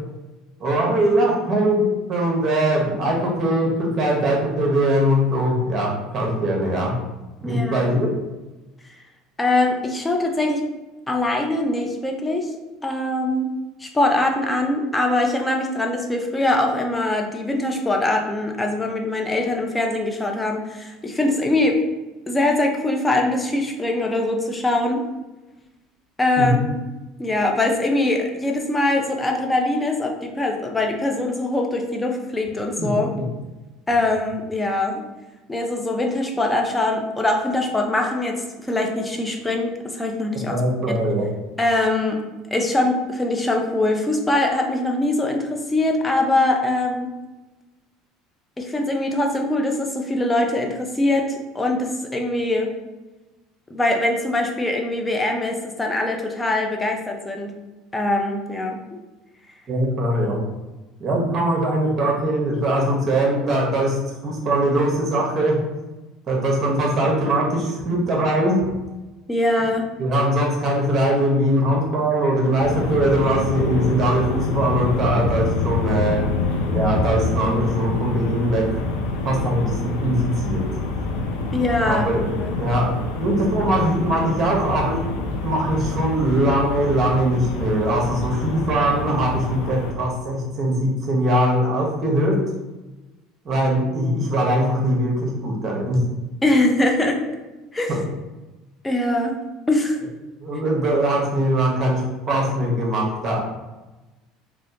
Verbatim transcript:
Ja, ja, hej. Så det, alltså till kulturellt aktivieren und so, ja, schaue ich gerne, ja. Wie ist bei Ja. dir? Ähm, ich schaue tatsächlich alleine nicht wirklich ähm, Sportarten an, aber ich erinnere mich dran, dass wir früher auch immer die Wintersportarten, also mal mit meinen Eltern im Fernsehen geschaut haben. Ich finde es irgendwie sehr, sehr cool, vor allem das Skispringen oder so zu schauen. Mhm. Ähm, ja, weil es irgendwie jedes Mal so ein Adrenalin ist, ob die Pers weil die Person so hoch durch die Luft fliegt und so. Ähm, ja. Nee, also so Wintersport anschauen oder auch Wintersport machen, jetzt vielleicht nicht Skispringen, das habe ich noch nicht Ja, ausprobiert. klar, ja. Ähm, ist schon, finde ich schon cool. Fußball hat mich noch nie so interessiert, aber ähm, ich finde es irgendwie trotzdem cool, dass es so viele Leute interessiert und das ist irgendwie, weil wenn zum Beispiel irgendwie W M ist, dass dann alle total begeistert sind. Ähm, ja. Ja, klar, ja. Ja, kann man eigentlich da sehen, das war so sehr, da, da ist Fußball eine große Sache, da, dass man fast automatisch mit dabei ist. Ja, Wir haben sonst keine Vereine wie im Handball oder im Eishockey oder was, wir sind alle Fußballer und da, da ist schon, äh, ja, da ist ein anderes von hinweg fast alles infiziert. ja, Aber ja, Wintersport mache ich, mache ich auch, aber ich mache es schon lange, lange nicht mehr. Also so Skifahren habe ich mit etwa sechzehn, siebzehn Jahren aufgehört, weil ich, ich war einfach nie wirklich gut darin. ja, Und da hat es mir dann keinen Spaß mehr gemacht. Da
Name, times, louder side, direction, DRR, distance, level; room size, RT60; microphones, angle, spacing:
voice 1, 0.6-7.0 7.4-8.1 26.4-26.6 32.8-32.9 40.5-41.3 59.7-60.4 61.0-65.6 66.3-68.6 70.0-76.2 76.7-78.7 79.2-80.6 81.8-82.2 82.6-85.0 85.4-92.4 93.4-96.1 97.9-98.0 100.4-103.4, right 1 dB, 40° right, -2 dB, 1.1 m, -21 dB
voice 2, 7.4-7.9 9.4-10.6 11.1-12.5 12.8-13.5 13.8-21.8 22.3-25.0 26.2-26.8 27.2-33.1 33.9-35.0 35.5-41.0 41.6-42.2 42.5-47.1 48.6-52.7 53.7-57.5 57.9-58.8 69.3-69.9 81.5-82.1 82.4-82.6 96.4-97.2 97.7-98.0 98.8-99.4 99.7-100.0, left 2 dB, 15° left, 2 dB, 0.6 m, -22 dB
sound 1, 72.6-89.9, left 3 dB, 75° left, 0.5 m, -26 dB
3.3 x 2.4 x 2.7 m, 1.1 s
hypercardioid pair, 75°, 0 cm